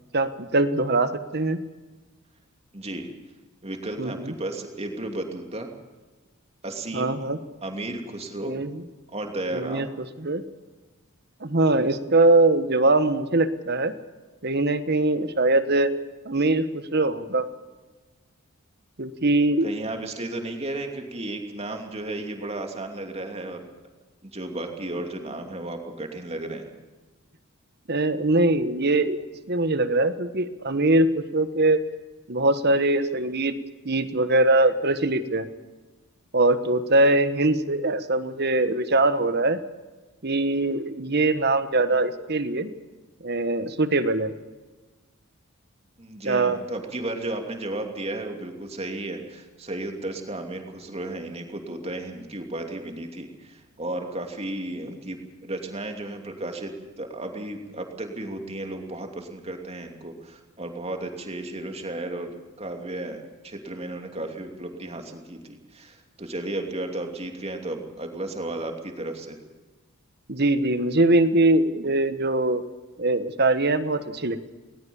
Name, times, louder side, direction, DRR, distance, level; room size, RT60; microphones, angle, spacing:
voice 1, 0.1-1.6 4.0-4.3 6.9-7.4 8.4-8.8 9.5-9.9 10.2-10.4 11.4-13.9 14.4-15.9 16.2-17.5 19.0-19.6 27.9-29.2 29.5-31.8 32.3-33.5 33.8-35.5 36.3-39.6 40.2-42.7 43.2-44.3 46.3-46.6 70.3-72.6 73.0-74.5, right 2 dB, 45° right, 12 dB, 1.3 m, -22 dB
voice 2, 2.7-3.1 3.6-5.7 6.6-7.2 7.6-8.5 9.1-9.9 19.6-23.7 24.2-26.7 46.0-56.7 57.0-69.4, right 2 dB, 25° right, 4 dB, 2.8 m, -34 dB
20.5 x 19.0 x 7.1 m, 1.2 s
head